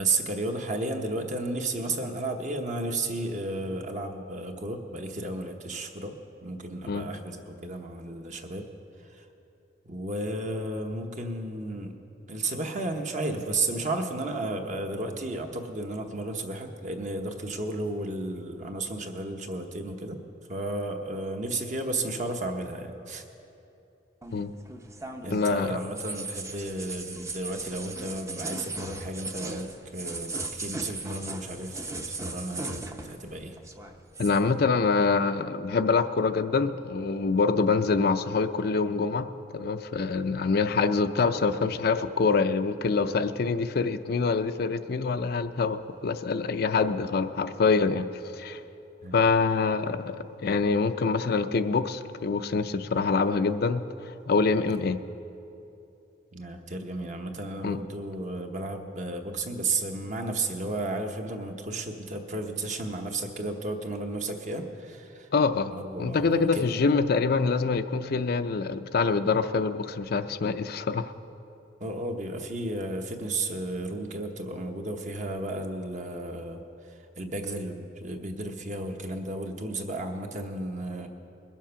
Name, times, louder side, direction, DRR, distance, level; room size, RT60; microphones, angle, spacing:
voice 1, 0.0-6.1 6.4-8.6 9.1-9.3 9.9-11.9 12.3-20.2 20.5-23.2 25.2-33.6 49.0-49.2 56.3-65.3 65.7-66.7 71.8-76.6 76.9-81.1, right 2 dB, 40° right, 4 dB, 1.0 m, -33 dB
sound 1, 24.2-33.3 33.6-34.4, right 2 dB, 15° right, 0.6 m, -38 dB
voice 2, 25.3-25.8 34.2-39.3 39.5-48.1 48.3-48.6 49.1-53.9 54.3-55.0 57.6-57.8 65.3-65.7 66.0-71.1, left 4 dB, 55° left, 10 dB, 0.5 m, -25 dB
21.5 x 7.4 x 5.7 m, 2.8 s
head